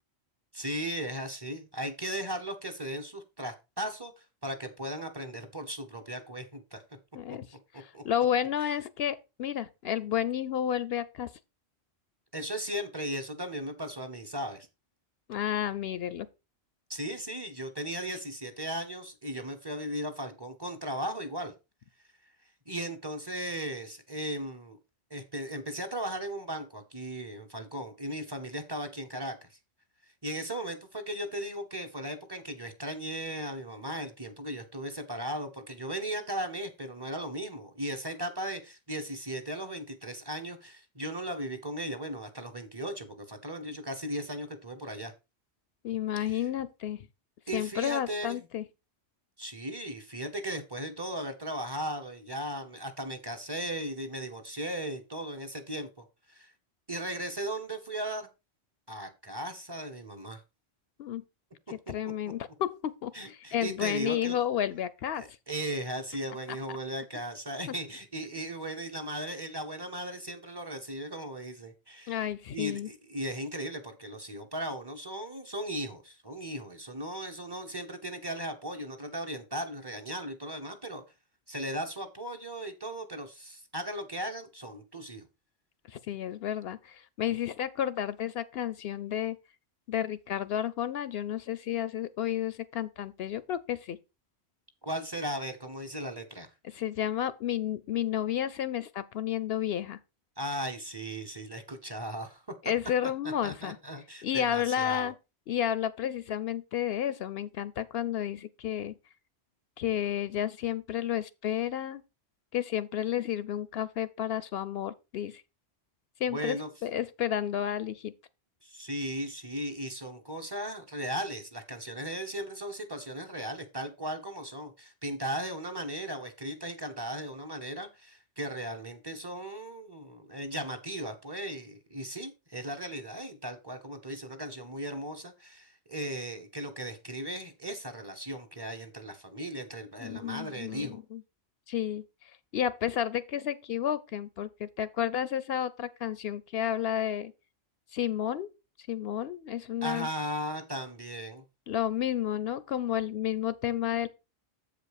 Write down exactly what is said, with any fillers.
Sí, es así. Hay que dejarlos que se den sus trastazos para que puedan aprender por su propia cuenta. Eso. Lo bueno es que, mira, el buen hijo vuelve a casa. Eso es siempre y eso también me pasó a mí, ¿sabes? Ah, mírelo. Sí, sí, yo tenía diecisiete años y yo me fui a vivir a Falcón con trabajo igual. Y entonces em, espe- empecé a trabajar en un banco aquí en Falcón y mi familia estaba aquí en Caracas. Y en ese momento fue que yo te digo que fue la época en que yo extrañé a mi mamá, el tiempo que yo estuve separado, porque yo venía cada mes, pero no era lo mismo. Y esa etapa de diecisiete a los veintitrés años, yo no la viví con ella, bueno, hasta los veintiocho porque fue hasta los veintiocho casi diez años que estuve por allá. Imagínate. Y Siempre fíjate, bastante. sí, fíjate que después de todo haber trabajado y ya me- hasta me casé y di- me divorcié y todo en ese tiempo. Y regresé donde fui a, a casa de mi mamá. Mm, qué tremendo. El Y te buen digo que hijo vuelve a casa. es así, el buen hijo vuelve a casa. Y, y, y bueno, y la madre, eh, la buena madre siempre lo recibe, como dicen. Ay, Y, sí. y es increíble porque los hijos para uno son, son hijos, son hijos. Eso no, eso no siempre tiene que darles apoyo. Uno trata de orientarlos, y regañarlos y todo lo demás, pero se le da su apoyo y todo, pero s- hagan lo que hagan, son tus hijos. Sí, es verdad. Me hiciste acordar de esa canción de, de Ricardo Arjona. Yo no sé si has oído ese cantante. Yo creo que sí. ¿Cuál será? A ver, ¿cómo dice la letra? Se llama Mi, mi novia se me está poniendo vieja. Ay, sí, sí, la he escuchado. Es hermosa y habla Demasiado. y habla precisamente de eso. Me encanta cuando dice que, que ella siempre lo espera, que siempre le sirve un café para su amor, dice. Siempre Bueno, espe- esperando al hijito. sí, sí, y son cosas reales. Las canciones de él siempre son situaciones reales, tal cual como son, pintadas de una manera o escritas y cantadas de una manera que realmente son eh, llamativas, pues, y, y sí, es la realidad, y tal cual como tú dices, una canción muy hermosa eh, que lo que describe es esa relación que hay entre la familia, entre el- eh, la madre y el hijo. Ujú. Sí, y a pesar de que se equivoquen, porque ¿te acuerdas esa otra canción que habla de Simón? Simón es una, Ajá, también. lo mismo, ¿no? Como el mismo tema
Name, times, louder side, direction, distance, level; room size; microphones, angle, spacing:
voice 1, 0.5-6.8 7.7-8.0 12.3-14.7 16.9-21.5 22.7-24.8 25.1-29.6 30.2-45.1 46.2-46.4 47.5-48.4 49.4-56.5 56.9-58.3 58.9-60.4 63.1-64.4 65.1-72.2 72.5-81.0 81.5-85.2 94.8-96.5 100.4-102.4 103.4-105.1 116.3-116.7 118.6-141.0 149.8-151.4, right 1 dB, 25° right, 1.0 m, -37 dB
voice 2, 7.1-7.5 7.8-11.3 15.3-16.3 45.8-47.1 47.5-48.6 61.0-61.2 61.9-65.2 72.1-72.9 85.9-89.4 89.9-94.0 96.7-100.0 102.6-103.8 104.2-105.1 105.5-109.0 109.8-112.0 112.5-115.4 116.2-116.6 116.8-118.1 140.0-141.2 141.7-142.0 142.5-147.3 147.9-148.5 148.9-150.1 151.7-154.1, left 10 dB, 70° left, 0.8 m, -31 dB
7.5 x 5.1 x 4.8 m
omnidirectional pair, 1.1 m